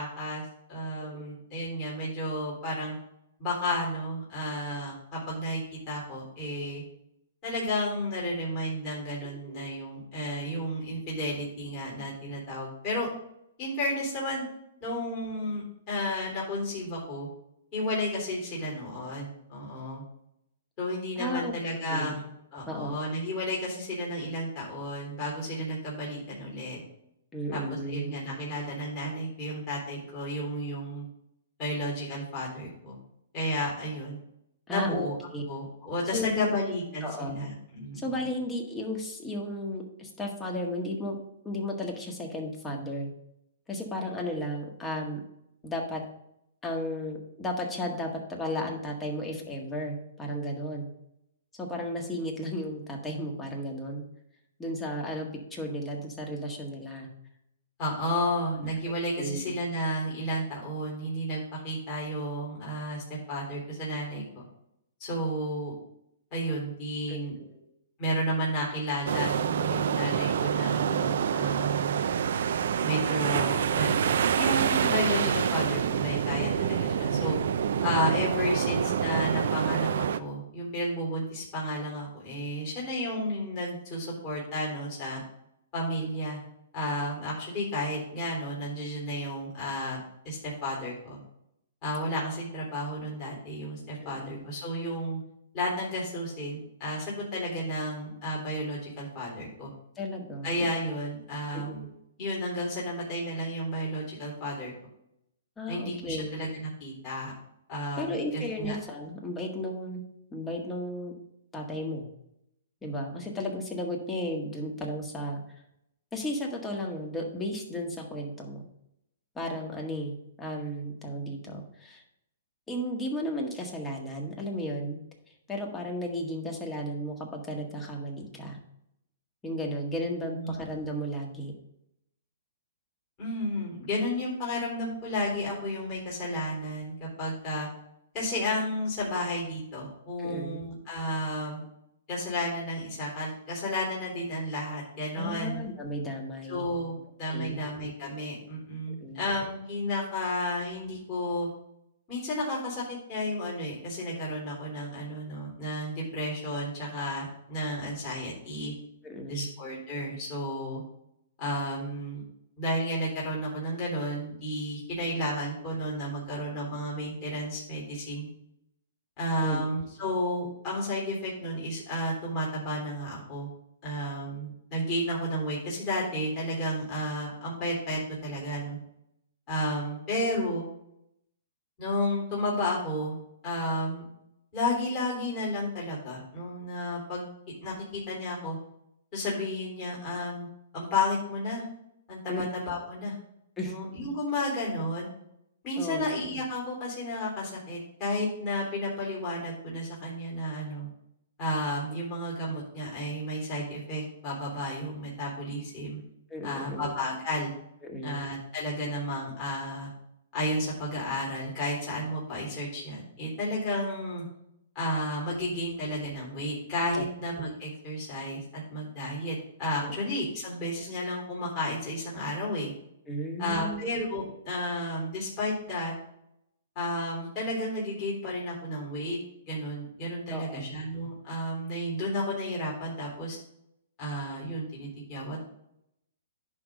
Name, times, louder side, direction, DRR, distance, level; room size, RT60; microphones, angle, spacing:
voice 1, 0.0-3.0 3.4-6.8 7.4-13.1 13.6-14.4 14.8-17.3 17.7-20.0 20.8-22.2 22.5-26.8 27.5-31.0 31.6-33.0 33.3-34.2 34.7-35.1 35.5-38.0 57.8-64.4 65.0-65.7 66.3-67.3 68.0-72.0 72.8-73.9 74.4-77.4 77.8-85.2 85.7-86.4 86.7-91.2 91.8-95.2 95.5-99.7 100.4-101.9 102.2-104.7 105.7-107.3 107.7-108.8 130.3-130.5 133.2-137.7 138.1-141.6 142.1-145.6 146.5-151.5 152.1-158.7 159.3-160.8 161.4-162.2 162.6-168.3 169.2-173.5 173.8-178.8 179.5-180.6 181.8-183.2 183.4-184.0 184.5-187.3 187.6-188.6 189.1-190.5 190.7-191.6 192.1-193.1 193.6-195.1 195.6-200.9 201.4-206.0 206.4-207.5 208.0-209.9 210.3-214.2 214.7-222.7 223.4-225.9 226.8-229.2 229.5-233.4 234.0-235.4, equal, 30° left, -6 dB, 3.8 m, -32 dB
voice 2, 21.2-21.5 21.9-22.2 22.7-22.9 27.3-28.1 34.7-35.4 36.1-36.6 37.0-37.5 37.9-41.2 41.4-43.1 43.7-45.2 45.6-46.0 46.6-50.9 51.6-54.0 54.6-57.1 58.6-59.4 67.1-67.6 75.2-75.3 94.0-94.4 99.9-100.5 101.5-101.9 105.6-106.5 108.0-110.0 110.3-111.1 111.5-112.1 112.8-115.4 116.1-118.7 119.3-122.0 122.7-125.0 125.5-128.6 129.4-131.5 140.2-140.6 145.1-146.6 147.3-147.6 148.9-149.2 159.0-159.5 169.4-169.6 192.3-192.4 193.6-193.7 195.8-196.0 206.3-206.9 207.8-208.3 216.9-217.0 219.8-220.0 223.1-223.8 230.3-230.8, equal, 10° left, 0 dB, 1.7 m, -34 dB
sound 1, 69.1-80.2, right 8 dB, 70° right, 0.5 m, -27 dB
10.5 x 3.6 x 6.4 m, 0.78 s
hypercardioid pair, 145°, 0 cm